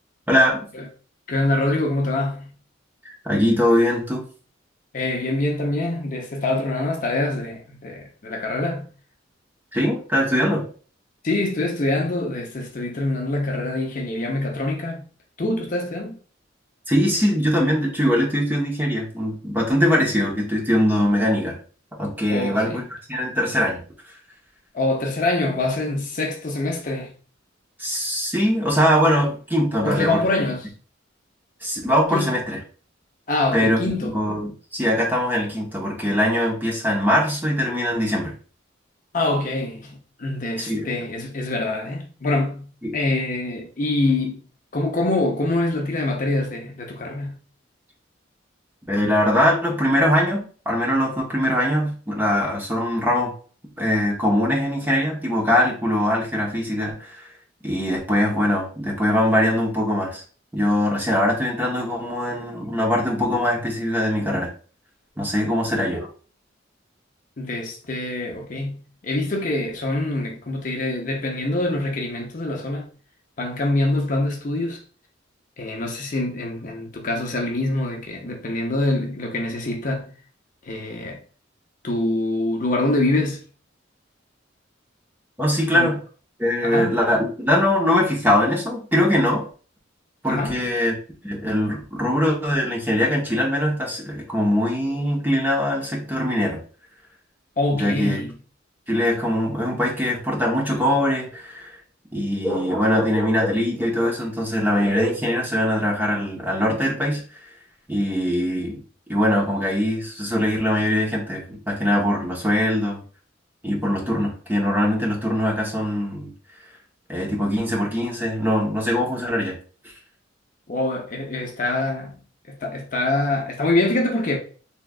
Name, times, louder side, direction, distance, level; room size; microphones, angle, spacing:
voice 1, 0.3-0.7 3.0-4.2 9.7-10.7 16.9-21.6 22.0-23.8 27.8-30.5 31.6-32.6 33.5-38.3 40.6-40.9 42.8-43.0 48.9-53.3 53.8-57.2 57.6-60.2 60.5-64.5 65.2-66.1 85.4-86.0 86.4-89.5 90.2-90.9 91.2-96.6 97.7-98.2 98.9-101.7 102.1-107.2 107.9-108.8 109.1-113.0 113.6-116.3 117.1-119.6, equal, 10° right, 0.9 m, -22 dB
voice 2, 1.3-2.5 4.9-8.9 11.2-15.0 15.4-16.2 22.3-22.8 24.7-27.1 29.8-30.6 32.1-32.3 33.3-34.1 39.1-44.4 44.7-47.4 67.4-72.9 73.4-74.8 75.6-80.1 80.6-81.2 81.8-83.5 85.7-85.9 86.6-86.9 90.3-90.6 97.6-98.3 120.7-122.1 122.5-124.4, left 2 dB, 45° left, 0.6 m, -25 dB
3.5 x 3.1 x 2.3 m
head